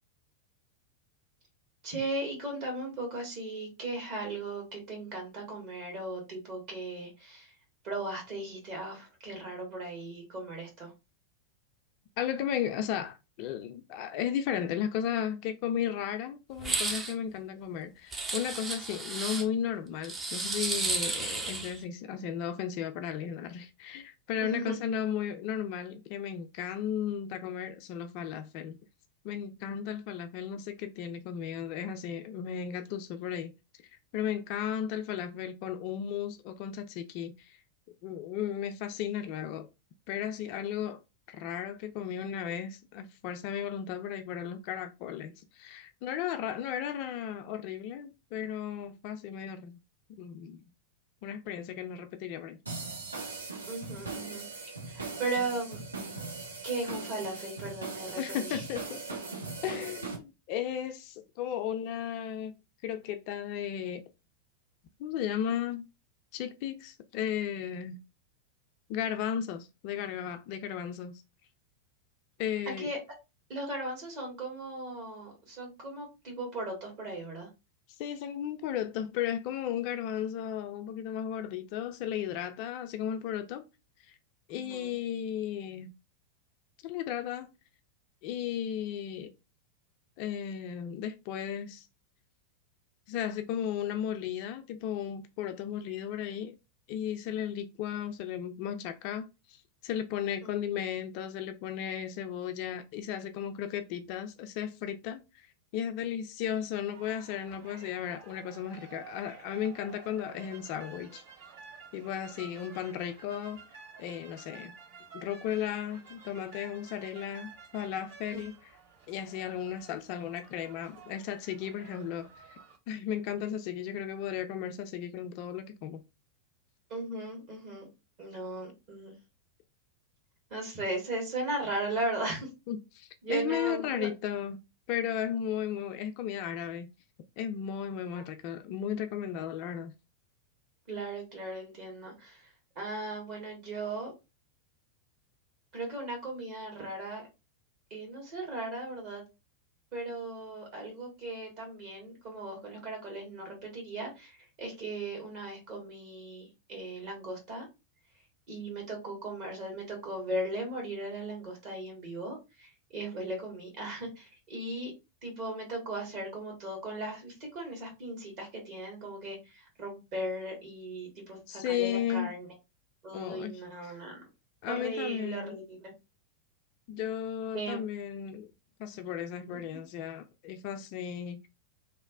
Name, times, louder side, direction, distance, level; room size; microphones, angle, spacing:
voice 1, 1.8-7.5 7.8-10.9 24.4-24.8 53.7-54.4 54.9-55.8 56.6-58.6 72.8-73.0 73.5-77.5 84.5-84.9 100.4-100.5 118.3-118.4 126.9-127.9 128.2-129.1 130.5-132.5 133.2-134.1 138.2-138.3 140.9-142.4 142.7-144.1 145.7-147.2 147.9-149.2 149.9-154.3 154.6-157.7 158.5-164.9 165.2-172.5 173.0-174.2 174.7-175.9 177.5-177.8 179.7-179.8, right 2 dB, 40° right, 1.5 m, -37 dB
voice 2, 12.2-28.8 29.2-33.5 34.1-37.6 38.0-39.7 40.1-41.0 41.3-49.8 50.1-50.6 51.2-52.6 58.2-59.0 59.6-62.5 62.8-64.0 65.0-65.8 66.3-68.0 68.9-71.2 72.4-72.9 78.0-83.6 84.1-84.2 84.5-85.9 86.8-87.5 88.2-89.3 90.2-91.9 93.1-96.5 96.9-111.2 111.9-113.6 114.0-114.7 115.1-118.7 119.1-122.6 122.9-126.0 132.7-134.6 134.9-136.9 137.4-139.9 171.5-172.3 173.1-174.0 174.6-175.6 176.9-178.5 178.8-181.5, left 9 dB, 45° left, 0.3 m, -35 dB
sound 1, 16.6-17.1 18.1-19.4 20.0-21.8, right 3 dB, 15° right, 0.5 m, -32 dB
sound 2, 52.7-60.2, right 3 dB, 80° right, 0.7 m, -40 dB
sound 3, 106.9-122.8, right 6 dB, 60° right, 1.5 m, -52 dB
2.9 x 2.0 x 2.4 m
figure-of-eight pair, 90°, 0 cm